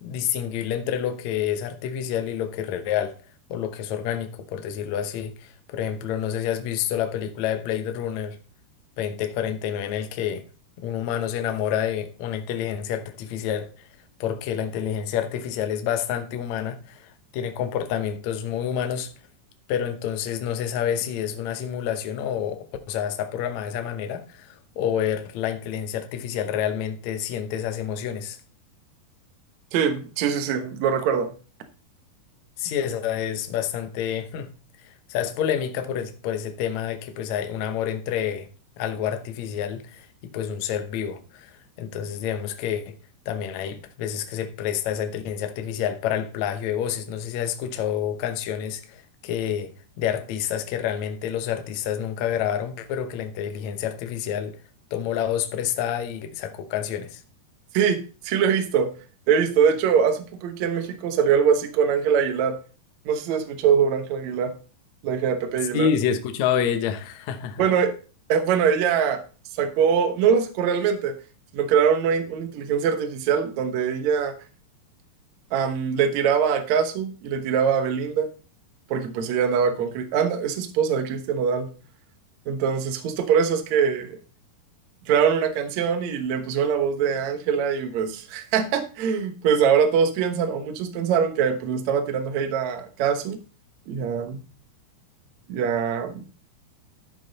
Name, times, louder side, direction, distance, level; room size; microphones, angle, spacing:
voice 1, 0.0-3.2 3.5-8.4 9.0-10.4 10.8-13.9 14.2-19.1 19.7-28.4 32.6-34.5 34.8-38.5 38.8-42.9 43.2-49.7 50.0-54.6 54.9-57.2 65.7-67.7, left 9 dB, 80° left, 1.6 m, -28 dB
voice 2, 29.7-31.3 57.7-58.9 59.3-62.6 63.0-64.5 65.0-65.9 67.6-67.9 68.3-69.2 69.6-71.1 71.5-74.3 75.5-78.3 78.9-81.7 82.5-84.2 85.1-93.4 93.9-94.4 95.5-96.2, right 7 dB, 70° right, 1.7 m, -23 dB
11.5 x 7.2 x 4.1 m
omnidirectional pair, 4.8 m